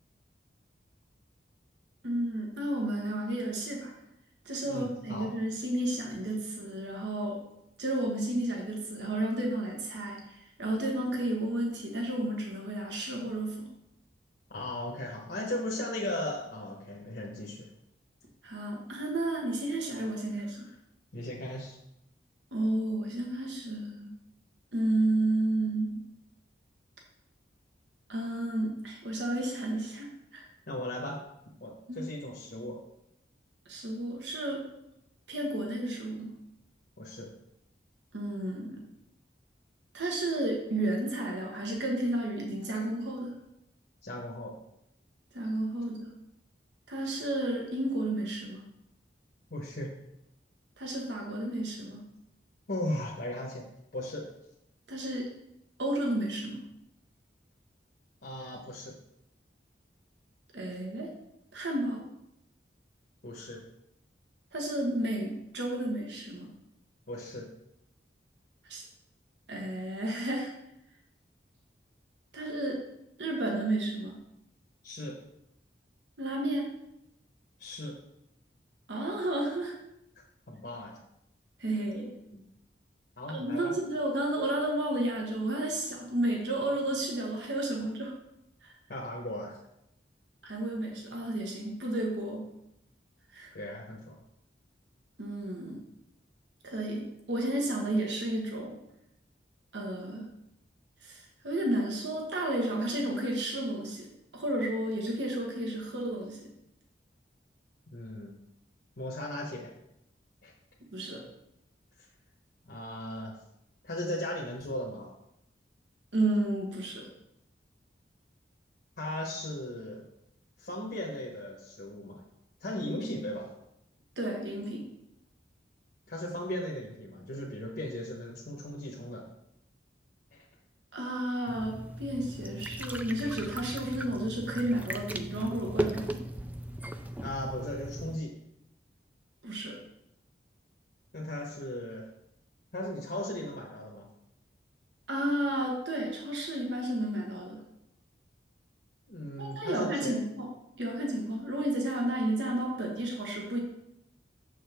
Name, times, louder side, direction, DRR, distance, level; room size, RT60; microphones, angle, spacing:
voice 1, 2.0-3.9 4.4-7.4 7.8-13.7 18.4-20.6 22.5-24.1 24.7-26.0 28.1-30.5 31.9-32.0 33.6-34.7 35.3-36.4 38.1-38.8 39.9-43.3 45.3-46.1 46.9-48.6 50.8-52.1 54.9-55.3 55.8-56.6 60.5-61.1 61.5-62.0 64.5-66.5 68.6-68.8 69.5-70.5 72.3-72.8 73.2-74.2 76.2-76.7 78.9-79.8 81.6-82.1 83.3-88.1 88.6-88.7 90.4-92.5 93.3-93.5 95.2-95.8 96.6-98.8 99.7-100.3 101.0-104.1 104.3-106.4 110.9-111.2 116.1-117.1 124.2-124.9 130.9-136.2 139.4-139.8 145.1-147.6 149.4-150.5 150.8-153.6, right 1 dB, 75° right, 0 dB, 1.3 m, -32 dB
voice 2, 4.7-5.3 14.5-17.7 20.5-20.7 21.1-21.8 30.7-31.2 31.6-32.8 37.0-37.3 44.0-44.6 49.5-49.9 52.7-53.7 53.9-54.2 58.2-59.0 63.2-63.6 67.1-67.5 74.8-75.2 77.6-78.0 80.5-81.0 82.3-82.4 83.2-83.7 88.9-89.6 93.5-94.2 107.9-108.4 109.0-109.7 110.4-110.5 112.7-113.3 113.8-115.1 119.0-120.0 120.6-122.2 122.6-123.5 126.1-129.2 130.3-130.4 137.2-138.3 141.1-142.1 142.7-144.1 149.1-150.1, left 1 dB, 60° left, -3 dB, 1.1 m, -37 dB
sound 1, 131.5-138.2, right 1 dB, 10° right, 0.3 m, -37 dB
7.1 x 6.5 x 3.5 m, 0.82 s
head